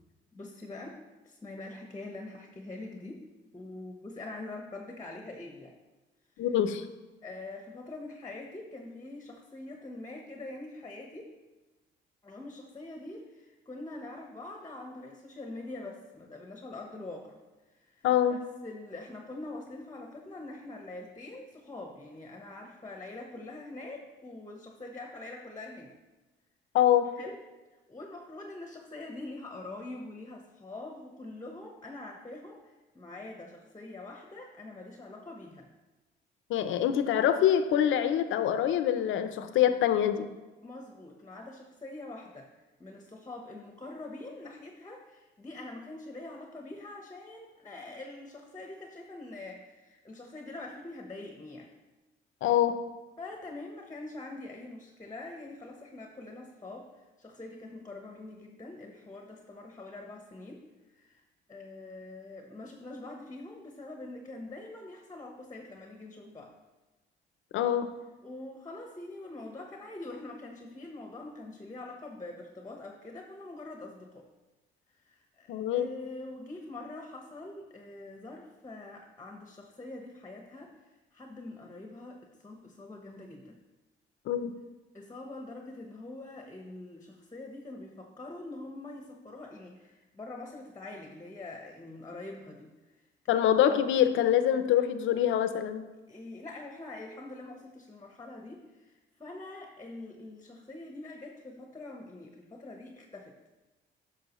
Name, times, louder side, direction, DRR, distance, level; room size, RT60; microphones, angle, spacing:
voice 1, 0.3-3.2 3.5-5.8 6.4-6.5 7.2-11.4 12.2-17.4 17.7-26.0 27.2-27.4 27.9-35.7 40.6-51.7 53.2-60.7 60.9-61.2 61.5-66.6 68.2-74.3 74.9-83.6 84.9-92.7 93.2-93.3 96.1-103.4, left 2 dB, 15° left, 2 dB, 1.0 m, -44 dB
voice 2, 6.4-6.8 18.0-18.4 26.7-27.0 36.5-40.3 52.4-52.8 67.5-67.9 75.5-75.9 84.3-84.5 93.3-95.9, left 10 dB, 85° left, 10 dB, 0.6 m, -25 dB
10.5 x 6.1 x 3.0 m, 1.1 s
cardioid pair, 90°, 20 cm